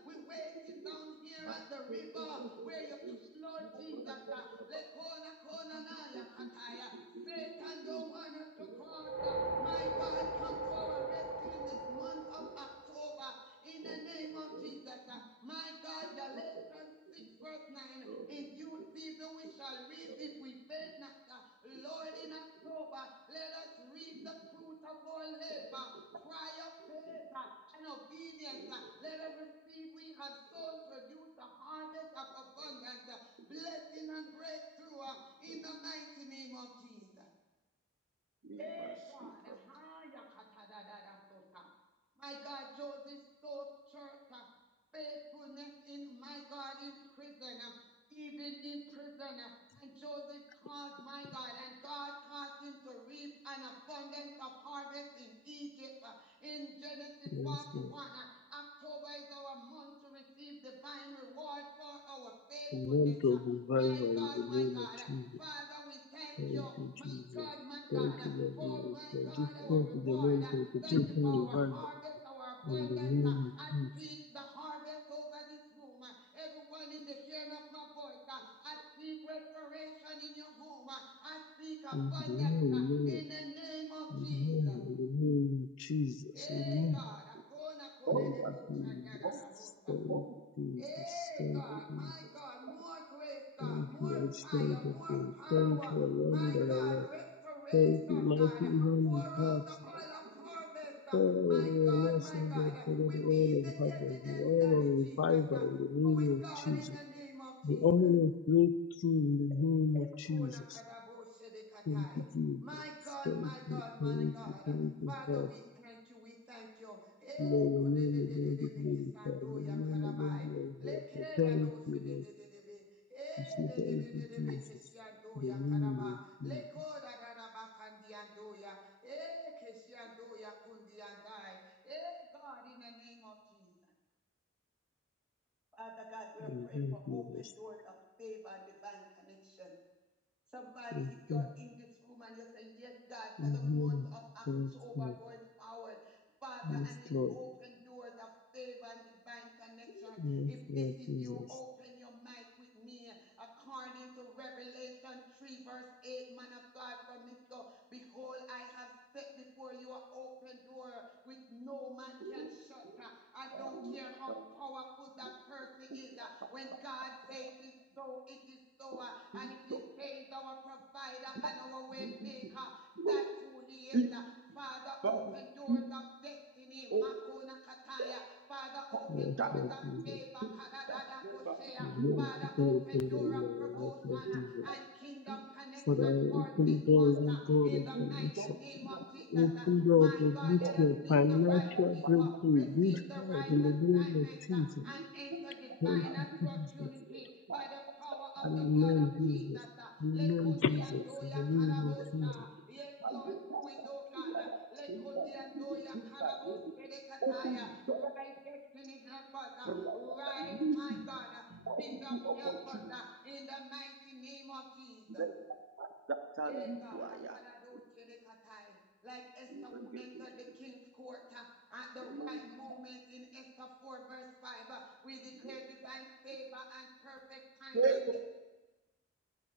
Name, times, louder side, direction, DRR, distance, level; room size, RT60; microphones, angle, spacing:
voice 1, 0.0-6.9 7.3-25.9 26.2-37.3 38.5-41.7 42.2-44.5 44.9-47.7 48.1-63.4 63.7-65.1 65.4-68.3 68.6-70.5 70.8-84.8 86.3-90.0 90.8-95.9 96.3-98.7 99.0-105.6 106.0-107.9 110.3-112.3 112.6-114.8 115.1-120.5 120.8-133.7 135.7-139.7 140.5-172.7 173.1-173.2 173.7-174.2 174.6-178.2 178.5-181.9 182.2-189.7 189.9-211.4 211.8-215.2 216.5-218.8 219.0-228.0, right 1 dB, 5° right, -4 dB, 1.7 m, -49 dB
voice 2, 1.9-2.7 3.0-3.2 3.6-4.4 5.7-5.8 6.1-8.0 8.6-8.8 9.9-10.9 12.4-12.5 13.8-14.0 14.3-14.7 15.1-15.2 16.3-16.6 17.2-17.3 18.0-18.5 18.8-18.9 20.0-20.3 20.8-20.9 22.1-22.2 22.6-22.7 24.1-24.3 25.6-26.2 26.8-27.2 28.5-28.9 35.5-35.6 38.4-38.9 39.2-39.6 68.1-68.2 69.6-69.7 82.2-82.6 88.1-88.5 89.2-89.4 90.1-90.4 91.7-91.8 92.2-92.4 92.6-92.7 96.2-96.5 96.9-97.0 99.8-100.0 100.3-100.6 162.2-162.5 162.8-163.0 163.5-164.0 164.4-164.5 165.2-165.3 167.4-167.5 169.3-169.8 172.0-172.3 173.0-173.2 173.9-174.1 175.0-175.3 175.7-175.8 176.9-177.1 178.0-178.1 178.9-179.0 179.4-179.5 180.9-181.6 182.0-182.3 183.2-183.4 183.7-184.8 185.3-185.4 186.0-186.1 186.6-186.7 187.9-188.1 188.4-188.5 188.9-189.0 190.6-190.7 191.1-191.2 191.7-191.8 193.5-194.0 194.8-195.4 196.0-196.4 197.1-197.6 198.1-198.7 199.2-199.5 200.3-200.6 201.8-202.3 203.0-203.6 204.1-204.6 204.9-206.6 207.2-208.1 209.6-211.1 211.5-212.9 215.2-215.3 215.8-215.9 216.3-217.4 217.7-217.8 219.5-220.6 222.1-222.5 225.3-225.6 227.7-228.2, right 3 dB, 85° right, 8 dB, 0.7 m, -40 dB
sound 1, 8.9-13.4, right 2 dB, 45° right, 1.3 m, -39 dB
voice 3, 57.3-57.9 62.7-65.2 66.4-67.5 67.9-71.9 72.6-73.9 81.9-83.2 84.1-87.0 88.1-88.3 88.7-89.2 89.9-90.2 90.6-90.8 91.4-91.6 91.9-92.1 93.6-97.1 97.7-99.6 101.1-107.0 107.6-110.5 111.9-112.6 113.3-115.5 117.4-122.2 123.6-124.6 125.4-126.6 136.5-137.4 140.9-141.5 143.4-144.1 144.5-145.1 146.6-147.4 149.9-151.5 179.1-180.2 181.8-182.3 182.6-184.7 185.9-188.3 189.3-194.7 195.8-196.9 198.4-199.6 200.0-202.3, left 5 dB, 75° left, 15 dB, 0.4 m, -32 dB
11.5 x 4.0 x 7.7 m, 1.1 s
head